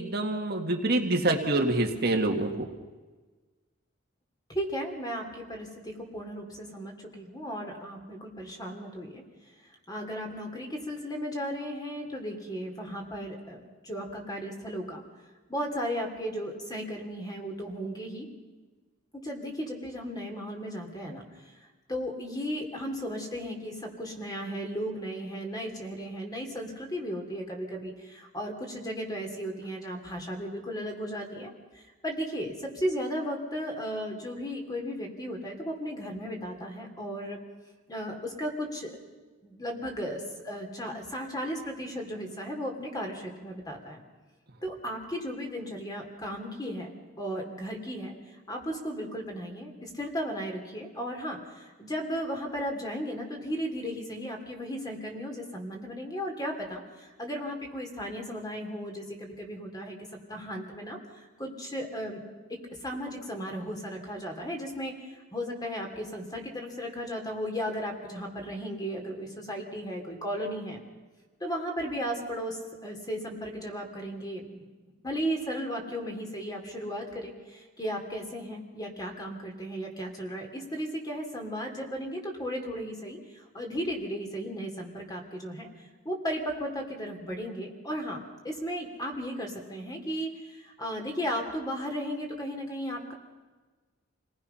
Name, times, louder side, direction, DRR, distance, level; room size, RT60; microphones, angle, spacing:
voice 1, 0.0-2.7, right 2 dB, 50° right, 3 dB, 1.9 m, -26 dB
voice 2, 4.5-9.2 9.6-15.0 15.5-18.3 19.2-21.5 21.9-37.4 37.9-38.9 39.4-44.0 44.6-46.9 47.2-48.2 48.5-60.0 60.3-62.2 62.8-70.8 71.4-74.7 75.0-93.1, equal, 20° left, 2 dB, 3.1 m, -35 dB
28.5 x 19.0 x 5.7 m, 1.3 s
head